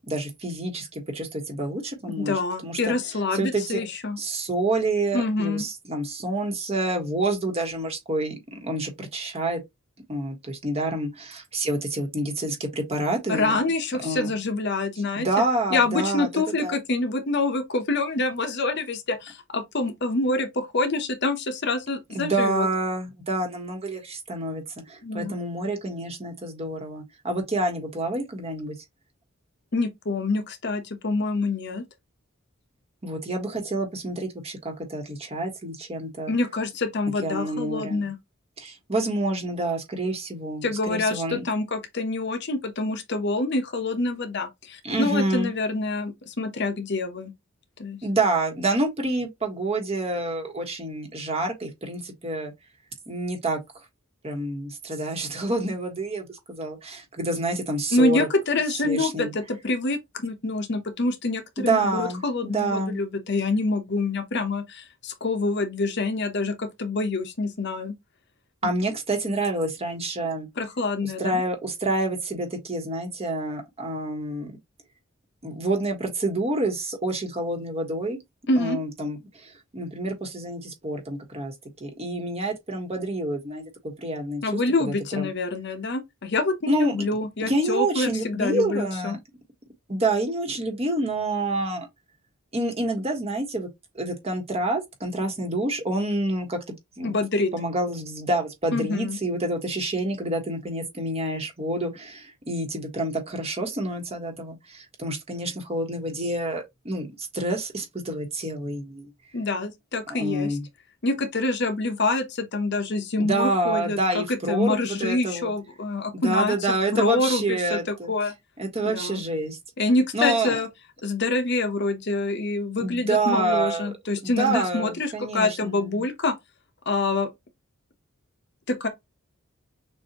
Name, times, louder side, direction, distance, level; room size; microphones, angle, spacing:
voice 1, 0.1-2.9 3.3-3.8 4.2-9.6 10.1-13.6 14.0-14.3 15.1-16.8 22.1-28.7 33.0-36.3 37.2-38.1 38.6-41.4 44.8-45.5 48.0-52.5 53.1-53.6 54.2-58.3 58.8-59.3 61.6-63.0 68.6-70.5 71.2-74.5 75.4-78.2 78.6-81.5 81.8-83.6 84.0-84.4 84.9-85.3 86.7-87.0 87.4-89.2 89.9-91.9 92.5-93.7 93.9-96.6 97.0-97.1 97.5-109.1 110.1-110.6 113.2-115.5 116.1-118.1 118.6-119.6 120.1-120.6 122.8-123.9 124.2-126.1, right 2 dB, 30° right, 1.4 m, -28 dB
voice 2, 2.2-4.2 5.1-5.7 13.3-15.3 15.7-22.7 25.0-25.3 29.7-31.8 36.3-38.2 40.6-47.3 47.8-48.0 57.9-67.9 70.6-71.4 78.5-78.8 84.4-89.2 97.0-97.5 98.7-99.2 109.3-110.5 111.0-116.6 116.9-117.8 118.1-118.3 118.8-119.2 119.8-120.7 121.0-126.3 126.9-127.3 128.7-128.9, left 3 dB, 55° left, 0.9 m, -26 dB
6.7 x 2.6 x 2.9 m
head